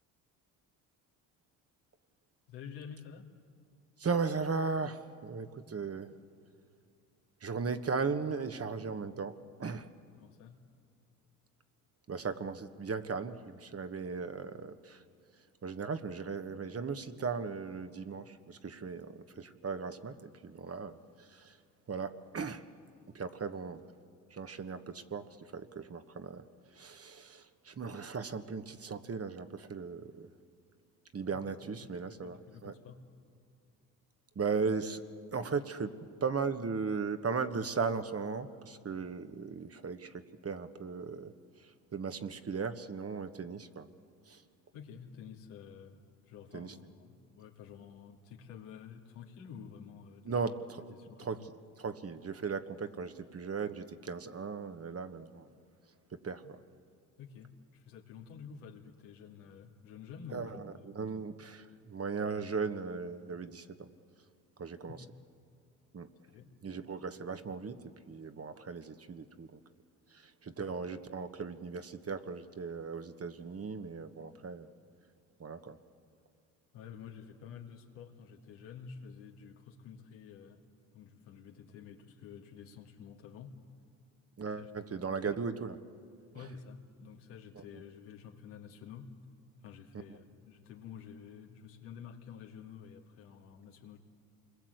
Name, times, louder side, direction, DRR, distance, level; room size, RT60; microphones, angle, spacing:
voice 1, 2.5-3.3 10.2-10.6 31.2-31.6 32.0-33.0 44.7-50.6 50.9-51.5 57.2-61.2 64.9-65.1 66.3-66.5 70.6-70.7 76.7-80.7 80.9-83.5 84.5-84.7 85.1-85.3 86.3-89.1 89.6-94.0, left 7 dB, 85° left, 0 dB, 2.7 m, -50 dB
voice 2, 4.0-6.1 7.4-9.3 9.6-9.9 12.1-15.0 15.6-21.5 21.9-22.6 23.1-23.8 24.3-26.4 26.8-30.3 31.1-32.7 34.3-35.0 35.3-41.3 41.9-43.9 44.3-44.4 46.5-46.7 50.3-50.8 51.2-51.5 51.8-55.5 56.2-56.6 60.3-60.5 60.9-63.9 64.6-65.0 65.9-66.1 66.6-67.8 68.1-69.6 70.1-74.7 75.4-75.8 84.4-85.8, right 5 dB, 35° right, 9 dB, 1.5 m, -37 dB
28.5 x 21.5 x 8.1 m, 2.3 s
hypercardioid pair, 60°, 42 cm